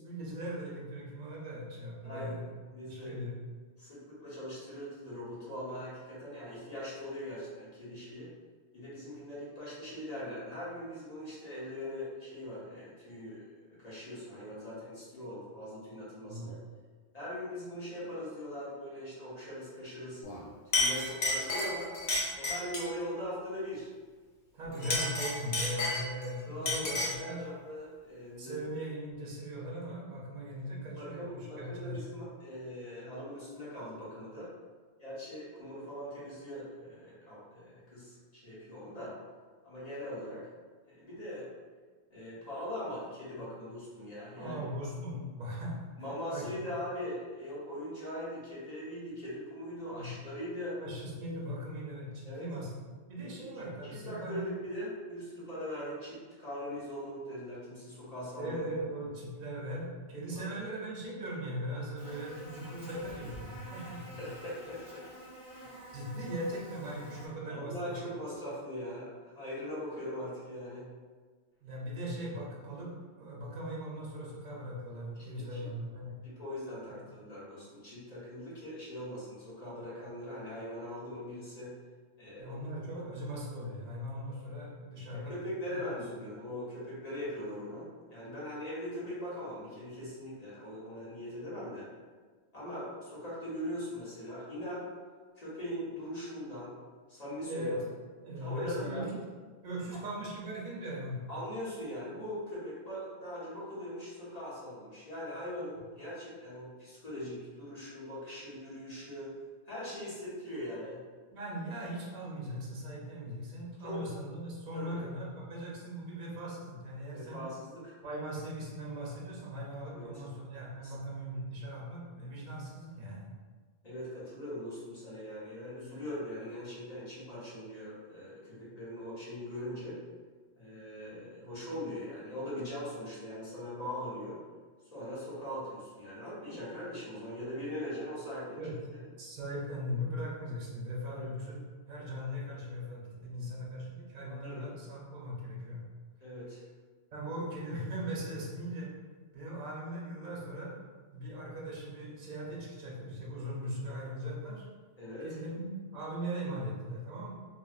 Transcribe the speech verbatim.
Geceler de yapıyor ki bana da şey yapıyor Aynen. yani, Bizi de söylüyor. sıklıkla çalıştırırdı robotu ama hakikaten yani ihtiyaç da oluyor gerçekten kedi işi. Bir de bizimkinler ilk başta şey derlerdi, her gün biz bunun işte ellerine şeyi var, eee, tüyü kaşıyorsun, hayvan zaten istiyor o fazla tüyün atılmasını. Hı. Her gün biz bunu şey yaparız diyorlardı, böyle işte okşarız, kaşırız, Wow. tüyleri toplarız diye ama o her gün oluyor oldu haftada bir. Tabii canım, olmuyor yani. Doğal olarak her hafta eee, bizim Sevmeye gelince seviyorlar ama bakıma gelince bakım kaçıyorlarmış bakım da gerçekten. bizim, eee, hanımın üstünde kaldı bakımı da. Gerçi kumunu falan temizliyor, eee, ab eee, kız şey yapıyor onu da ama genel olarak. Eee, bir de, eee, pahalı ama kedi bakımı dostum ya. Yani A, dostum. Bak mamasıydı abi, yok oyuncağıydı, kedi eviydi, kedi kumuydu, aşılarıydı. aşısıydı, bakımıydı, ciddi Evet. masraf. Bir de şey var tabii, Çip sokağın taktırdık bir de, bir sürü para verdik. Çip kanunize olduk dediler, kimse sokağa Evet, salmadı. evet, o çipler var. Kedi severleri ben şey diyorum yani, biraz da böyle tuzu kuru sever gibi. Ciddi, gerçekten ben şu kadar Vallahi masraf. çok masraflı ya. Hayrına bakıyorum artık yani. Ya bir de şey bak, alıp e, bakamayıp ondan sonra sokağa bırakıyorlar İşte kediciler çip, yani. Hani çip o yüzden taktırdılar dostum. Çip takıldı ki şey olmasın, sokağa bırakanlara hani hayvanı aldı mı birisi e, onlar çok acımasız oluyor. Hayvan ondan sonra ya dışarıda köpeklere ben üzülüyorum. O köpeklere yapıyorlar onu. Yani ben hani evde köpek bakamam. Bir kedi kesinlikle o- ona niyet edemem de. Ama sokakta görüyorsun mesela. İnan köpeğin duruşundan, samimi Evet, söylüyorum, evet. Mesela tavırlarından öksüz, öksüz kalmış gibi hareket ediyor hayvan. anlıyorsun yani. Bu köpek ba- daha önce bakılıyormuş, sokağa salınmış. Yani hayvanın gerçekten o psikolojik duruşu, bakışı, yürüyüşü her şeyi hissettiriyor yani. Yani ya hiç almayacaksın, sahiplenmeyeceksin. Tabii, Alırsan da sonuna tabii. kadar bakacaksın. Bu bir vefasızlık. Yani eğer sen Vefasızlık. hayvan sevgisinden bahsediyorsan hayvan alıp da ondan Evet. sonra ya ben bakamıyorum deyip dışarı atmak e, vicdansızlık yani. Evet, katılıyorum dostum sana yani. Ya, üzülüyorum yani gerçekten içim parçalıyor e, köpeklerin o şeyi görünce. E, hoş olmuyor yani. O da bir can sonuçta yani sana bağlanıyor. Sonra sokağa atıyorsun yani. Ne yapacaksın kardeşim o zaman? Ya da birine vereceksin o sahiplenecek Evet. yani. Sahiplendiğini bırakmayacaksın. Vefa duygusu her canlıya karşı vefa ettik. insana karşı değil ki hayvanlara da Evet. sahip olmak gerekiyor. Evet. Ben bu kedi meselesi deyince benim abimden yıllar sonra bir arkadaşı bir seyahate çıkacaklar. İşte uzun bir süre ayrılacaklar. Evet. Kedini abime emanet ettiler, tamam mı?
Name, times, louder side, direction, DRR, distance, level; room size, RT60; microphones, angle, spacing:
voice 1, 0.0-2.4 2.9-3.4 16.2-16.5 24.5-27.5 28.4-32.0 44.4-45.8 46.3-46.5 49.9-50.1 50.8-52.7 53.1-54.4 58.4-64.2 65.9-68.1 71.6-76.2 76.8-77.0 82.4-85.3 85.7-85.8 97.5-97.8 98.2-99.2 99.6-101.2 111.3-117.4 118.0-123.3 138.6-138.7 139.2-141.6 141.9-145.8 147.1-148.9 149.3-150.8 151.1-154.6 155.2-157.3, equal, 50° right, -5 dB, 0.8 m, -39 dB
voice 2, 2.0-2.4 2.7-3.2 3.8-8.3 8.7-16.5 17.1-20.2 20.7-21.9 22.4-23.9 24.7-24.9 26.5-28.5 31.0-34.5 35.0-39.1 39.6-40.5 40.9-41.5 42.1-44.6 46.0-50.8 52.2-52.5 53.2-53.3 53.6-58.5 60.3-60.5 64.2-65.0 67.5-70.9 75.3-75.6 76.4-81.7 82.2-82.6 82.9-83.1 85.1-91.8 92.5-94.9 95.3-96.7 97.1-97.6 98.4-99.1 99.9-100.0 101.3-109.3 109.6-111.0 113.8-114.0 114.7-115.0 117.1-117.9 119.9-120.1 120.8-120.9 123.8-130.0 130.6-134.4 134.9-139.1 141.1-141.2 144.4-144.6 146.2-146.6 155.0-155.3, left 1 dB, 40° left, -9 dB, 1.0 m, -41 dB
Chink clink, 20.2-20.4 20.7-23.0 24.7-26.3 26.7-27.3, left 2 dB, 90° left, 1.0 m, -31 dB
Buzz, 62.0-67.3, equal, 25° right, 1.2 m, -49 dB
2.9 x 2.8 x 2.4 m, 1.5 s
omnidirectional pair, 1.1 m